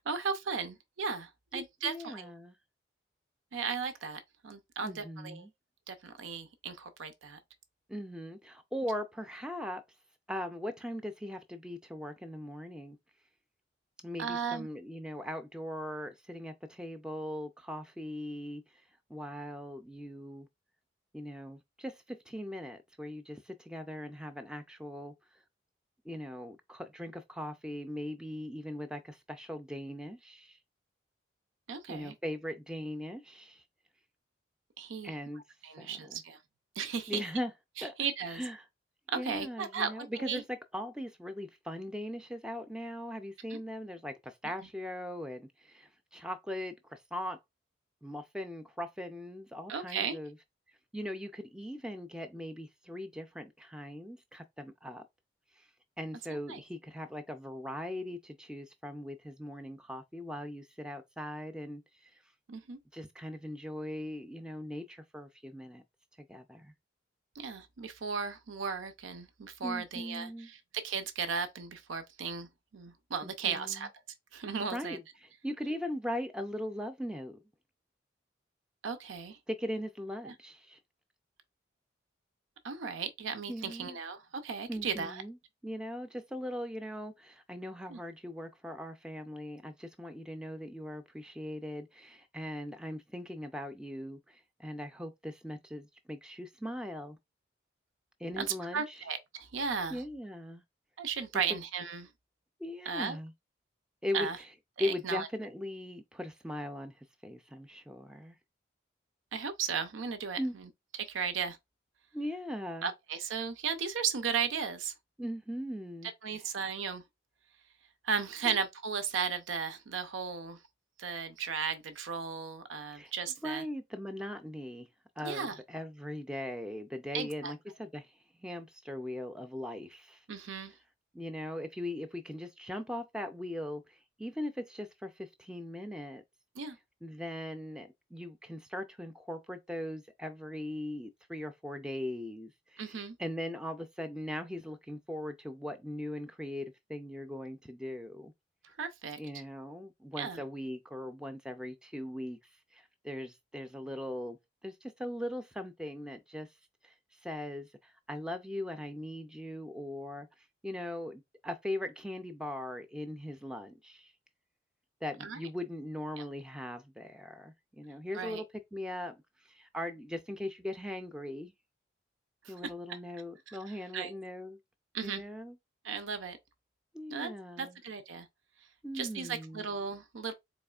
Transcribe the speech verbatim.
Oh, how fun. Yeah, Y I definitely yeah. I I like that. I'll I'll Mhm. definitely definitely incorporate that. Mhm. Or perhaps, um, what time does he have to be to work in the morning? Maybe Um, some, you know, outdoor sitting at the table, coffee, while you you know, just fifteen minutes where you just sit together and have an actual, you know, co drink of coffee, maybe even with, like, a special Danish, you know, okay. favorite Danish, He and loves Danishes, so yeah. yeah. He does. Okay, Yeah, yeah, you that know, would because be there's, like, all these really fun Danishes out now. Have you mhm, seen them? There's, like, mhm. pistachio and chocolate, croissant, muffin, cruffins, all kinds Okay. of you know, you could even get maybe three different kinds, cut them up, and That sounds so nice. he could have, like, a variety to choose from with his morning coffee while you sit outside and Mhm. just kind of enjoy, you know, nature for a few minutes together. Yeah, before work and before the, uh, Mhm. the kids get up and before everything mm, well, the chaos Mhm. happens. We'll say Right. that. You could even write a little love note, Okay. stick it in his Yeah. lunch. Alright, you got me thinking Yeah. now. Okay, I could do that. Mhm. You know, just a little, you know, I know how Mm, hard you work for our family. I just want you to know that you are appreciated and I'm thinking about you and I hope this message makes you smile in his that's lunch. perfect. Yeah, Yeah. I should It brighten could him up, yeah. It would uh, it the would acknowledgement. definitely put a smile on his face, I'm sure. I hope so. I'm gonna do it. I'm gonna take your idea. Yeah. Okay, so, yeah, these are some good ideas. Mhm. Definitely some, you know, um, kinda pull us out of the the whole the drag, the droll of just the Right, the monotony yeah, of every day, the day in, like you exactly. said, the hamster wheel of life. Mhm. You know, if you if we can just jump off that wheel, even if it's just for fifteen minutes, Yeah. then you can start to incorporate those every three or four days. Mhm. And then all of a sudden now he's looking forward to what new and creative thing you're going to do. You Perfect. know, once Yeah. a week or once every two weeks, there's there's a little there's just a little something that just says, "I love you and I need you," or, you know, a favorite candy bar in his lunch that you Alright. wouldn't Yep. normally have there. You know, "Here's a little Right. pick me up," or just in case you get hangry, you know, with a little note, little handwritten Nice. note, you Mhm. know? I love it. No, that's Yeah. that's a good idea. Just these, like, Hmm. little little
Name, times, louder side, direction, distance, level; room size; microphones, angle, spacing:
voice 1, 0.0-2.3 3.5-5.5 5.9-7.4 14.2-14.7 31.7-32.1 34.8-35.1 35.6-36.4 36.8-37.2 37.8-38.4 39.1-40.4 43.5-43.6 49.7-50.2 56.5-56.6 62.5-62.8 67.3-70.6 70.8-73.9 74.3-75.0 78.8-79.4 80.2-80.3 82.6-85.2 87.9-88.0 98.4-100.0 101.0-102.1 102.9-103.2 104.1-104.4 104.8-105.3 109.3-110.7 111.0-111.6 112.8-114.9 116.2-117.0 118.0-120.6 121.0-123.6 125.2-125.6 127.1-127.5 130.3-130.7 136.6-136.8 142.8-143.2 148.6-149.2 150.2-150.4 165.2-165.4 166.2-166.3 168.1-168.4 172.4-172.7 173.5-174.1 174.9-175.2 175.8-176.4 177.1-177.3 177.6-178.3 178.9-180.3, right 6 dB, 90° right, 0.5 m, -36 dB
voice 2, 1.5-2.6 4.8-5.5 7.9-9.8 10.3-13.0 14.0-18.8 19.1-20.5 21.1-25.1 26.0-30.6 31.9-33.6 35.0-35.4 35.8-36.2 37.1-37.5 37.8-37.9 38.3-38.6 39.1-47.4 48.0-50.3 50.9-55.1 55.5-55.7 56.0-62.2 62.9-65.8 66.3-66.7 69.6-70.5 73.2-73.9 74.7-77.4 79.5-80.8 83.5-84.0 84.7-85.4 85.6-97.2 98.2-99.0 99.9-100.6 102.6-103.3 104.0-104.3 104.8-108.4 110.4-110.6 112.1-112.9 115.2-116.1 118.5-118.6 122.9-123.1 123.4-124.9 125.2-130.2 131.1-136.2 137.0-148.3 149.2-152.4 152.7-154.4 154.6-156.5 156.8-160.3 160.6-164.1 165.0-168.4 168.7-171.5 172.5-174.6 175.0-175.6 176.9-177.8 178.8-179.7, left 1 dB, 5° right, 0.3 m, -40 dB
4.1 x 3.0 x 2.3 m
head